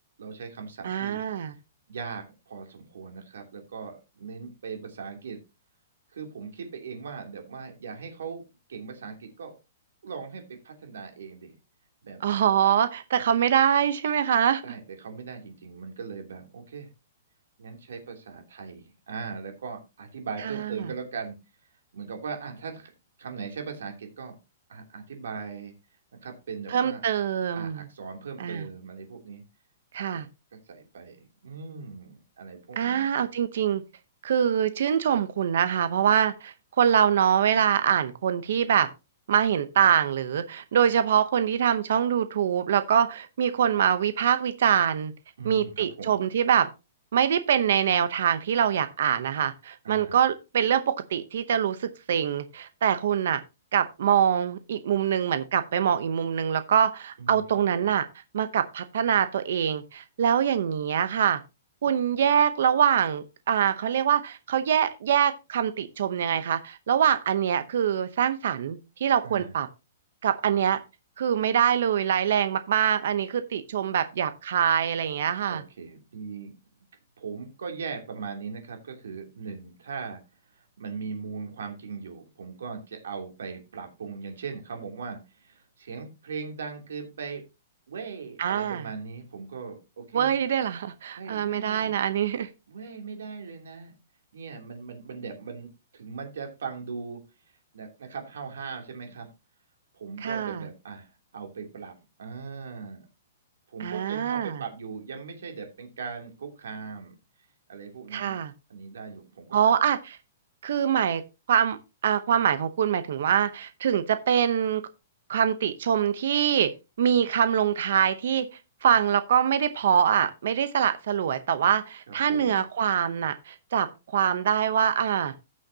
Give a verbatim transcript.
เราใช้คำศัพท์ที่อายากพอสมควรนะครับ แล้วก็เน้นเป็นภาษาอังกฤษ คือผมคิดไปเองว่าแบบว่าอยากให้เขาเก่งภาษาอังกฤษก็ลองให้ไปพัฒนาเองสิแบบอ๋อแต่เขาไม่ได้ใช่ไหมคะใช่แต่เขาไม่ได้จริงๆมันก็เลยแบบโอเคงั้นใช้ภาษาไทยอาแล้วก็อธิบายค่เพิ่มเติมก็ะแล้วกันเหมือนกับว่าอาถ้าคคำไหนใช้ภาษาอังกฤษก็อาอธิบายนะครับเป็นแบบว่าเพิ่มเติมอ่าอักษรเพิ่มอาเติมอะไรพวกนี้ค่ะ ก็ใส่ไปอืมอะไรพวกอานี้เอาจริงๆคือชื่นชมคุณนะคะเพราะว่าคนเราเนาะเวลาอ่านคนที่แบบมาเห็นต่างหรือโดยเฉพาะคนที่ทำช่องยูทูบแล้วก็มีคนมาวิพากษ์วิจารณ์อืมีติมครับผมชมที่แบบไม่ได้เป็นในแนวทางที่เราอยากอ่านน่ะค่ะมันอาก็เป็นเรื่องปกติที่จะรู้สึกเซ็งแต่คุณน่ะกลับมองอีกมุมหนึ่งเหมือนกลับไปมองอีกมุมหนึ่งแล้วก็อืเอาตรงมครับผมนั้นน่ะมากลับพัฒนาตัวเองแล้วอย่างเงี้ยค่ะ คุณแยกระหว่างอ่าเขาเรียกว่าเขาแยกแยกคำติชมยังไงคะระหว่างอันเนี้ยคือสร้างสรรค์ที่เราควรปอารับกับอันเนี้ยคือไม่ได้เลยร้ายแรงมากๆอันนี้คือติชมแบบหยาบคายอะไรอย่างเงี้ยค่ะโอเคดีผมก็แยกประมาณนี้นะครับก็คือหนึ่งถ้ามันมีมูลความจริงอยู่ผมก็จะเอาไปปรับปรุงอย่างเช่นเขาบอกว่าเสียงเพลงดังเกินไปเว้ยอะอาไรประมาณนี้ผมก็โอเค เว้ยด้วยเหรอคะใช่อาไม่ได้นะอันนี้ เว้ยไม่ได้เลยนะเนี่ยมันมันมันแบบมันถึงมันจะฟังดูนะนะครับห้าวๆใช่ไหมครับผมก็ค่ะจะแบบอะเอาไปปรับอาผมอก็ยังเอาไปปารับอยู่ยังไม่ใช่แบบเป็นการคุกคามอะไรพวกนี้ค่ะ อันนี้ได้อยู่ผมก็อ๋ออะคือหมายความอ่าความหมายของคุณหมายถึงว่าถึงจะเป็นคำติชมที่มีคำลงท้ายที่ฟังแล้วก็ไม่ได้เพราะอะไม่ได้สละสลวยแต่ว่าครับผมถ้าเนื้อความน่ะจับความได้ว่าอา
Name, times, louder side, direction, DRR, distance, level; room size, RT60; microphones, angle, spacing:
voice 1, 0.2-1.2 1.9-5.4 6.1-8.4 8.7-9.5 10.0-11.5 12.0-12.2 14.6-16.9 17.6-21.4 21.9-22.9 23.2-24.4 24.7-25.7 26.1-27.0 27.5-29.4 30.7-33.3 45.4-46.2 49.8-50.2 57.2-57.4 57.7-57.9 69.2-69.5 75.5-76.5 77.2-80.2 80.5-87.4 87.9-90.3 91.1-91.9 92.7-93.9 94.3-97.2 97.7-99.3 99.9-103.1 103.7-107.1 107.7-108.4 108.7-109.6 122.1-122.6, right 5 dB, 85° right, 3 dB, 3.0 m, -39 dB
voice 2, 0.8-1.5 12.2-14.6 20.4-20.7 26.7-27.8 28.4-28.6 29.9-30.3 32.8-33.8 34.2-38.9 39.3-45.1 45.4-46.7 47.1-53.4 53.7-58.0 58.3-61.4 61.8-69.7 70.2-70.8 71.2-75.6 88.4-88.8 90.1-92.5 100.2-100.6 103.8-104.6 108.1-108.5 109.5-110.2 110.6-111.2 111.5-111.8 112.0-114.8 115.3-116.7 117.0-118.5 118.8-125.3, right 8 dB, 55° right, 11 dB, 0.8 m, -24 dB
15.5 x 6.4 x 2.8 m, 0.26 s
hypercardioid pair, 180°, 0 cm